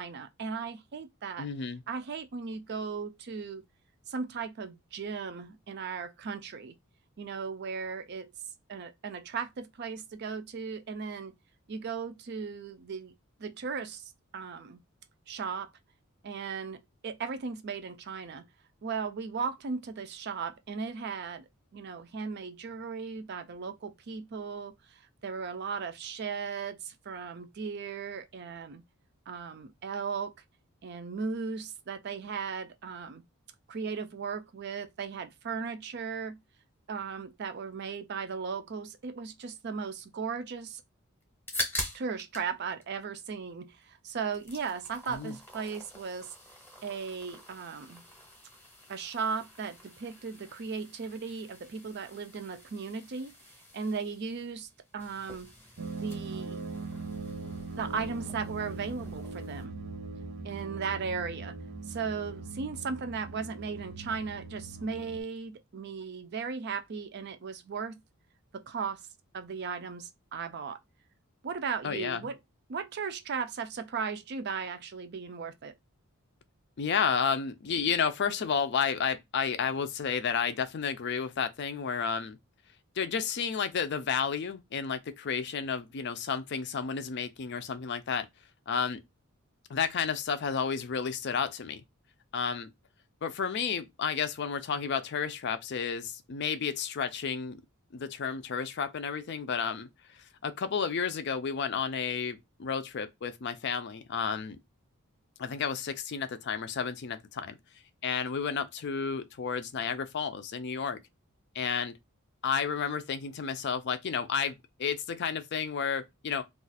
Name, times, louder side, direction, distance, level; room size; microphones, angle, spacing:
voice 1, 0.0-1.5 1.9-3.6 4.1-6.8 7.2-8.3 8.7-11.3 11.7-13.1 13.4-14.8 15.3-15.7 16.2-18.5 18.8-28.8 29.3-30.3 30.8-33.2 33.7-36.4 36.9-40.8 41.9-46.3 46.8-48.0 48.9-53.3 53.7-55.5 56.0-56.6 57.8-59.8 60.4-61.6 61.9-68.0 68.5-69.1 69.3-70.8 71.4-72.4 72.7-75.7, right 5 dB, 50° right, 0.4 m, -37 dB
voice 2, 1.4-1.8 45.1-45.3 71.8-72.2 76.8-82.4 83.0-88.3 88.7-89.0 89.7-91.8 92.3-92.7 93.2-97.6 97.9-99.9 100.4-104.6 105.4-107.6 108.0-111.0 111.5-112.0 112.4-114.5 114.8-116.4, left 6 dB, 50° left, 0.4 m, -31 dB
Cracking open a cold one, 41.2-42.5 42.8-43.8 44.1-59.7, left 1 dB, 10° left, 0.8 m, -44 dB
sound 1, 55.8-65.2, right 3 dB, 75° right, 0.8 m, -41 dB
2.4 x 2.4 x 3.9 m
head